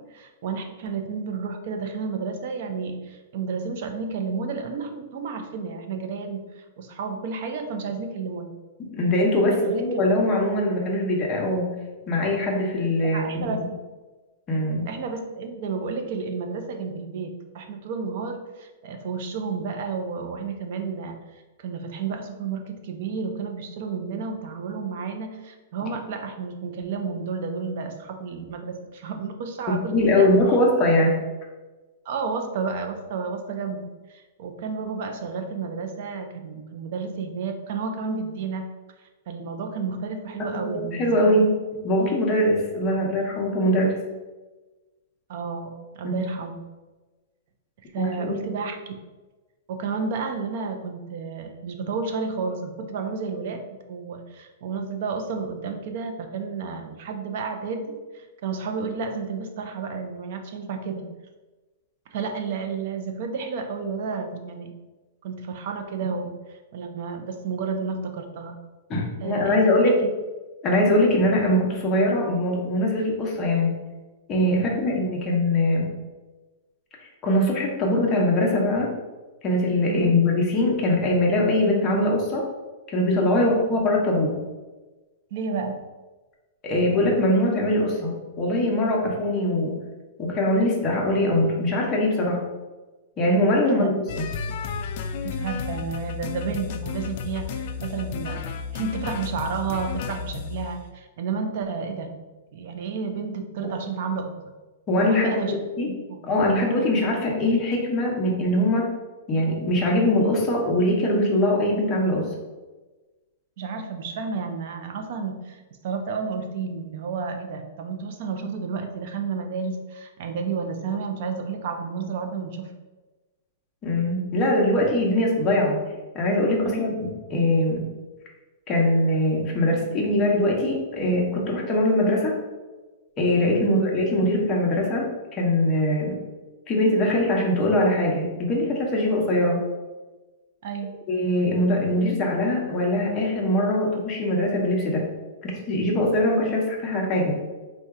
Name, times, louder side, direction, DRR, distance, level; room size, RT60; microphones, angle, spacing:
voice 1, 0.0-8.5 9.4-10.0 13.0-13.7 14.8-30.3 32.1-38.7 39.3-41.5 45.3-46.6 47.9-48.9 49.7-61.1 62.1-64.7 65.2-68.6 69.2-69.7 74.6-74.9 79.9-80.1 83.4-83.6 85.3-85.8 93.7-93.9 95.2-98.4 98.7-102.1 102.5-104.3 105.0-105.6 105.9-106.2 113.6-122.7 126.6-127.0 133.6-133.9 139.5-139.6 140.6-140.9, right 5 dB, 50° right, 5 dB, 0.6 m, -31 dB
voice 2, 9.0-11.7 12.1-13.6 14.5-14.9 29.7-31.2 40.6-41.5 41.8-44.0 46.0-46.2 48.0-48.4 66.0-66.1 68.9-69.9 70.6-73.7 74.3-75.9 77.0-78.9 79.4-82.5 82.9-84.3 86.6-89.8 90.2-92.4 93.2-94.2 103.6-103.7 104.9-105.9 106.2-108.9 109.3-112.3 123.8-125.8 126.1-126.9 127.3-127.8 128.7-132.4 133.2-136.2 136.7-139.6 141.1-145.0 145.4-147.4, left 1 dB, 20° left, -2 dB, 0.8 m, -22 dB
sound 1, 94.1-100.7, left 5 dB, 45° left, 0.3 m, -32 dB
4.2 x 2.3 x 4.7 m, 1.2 s
supercardioid pair, 165°, 0 cm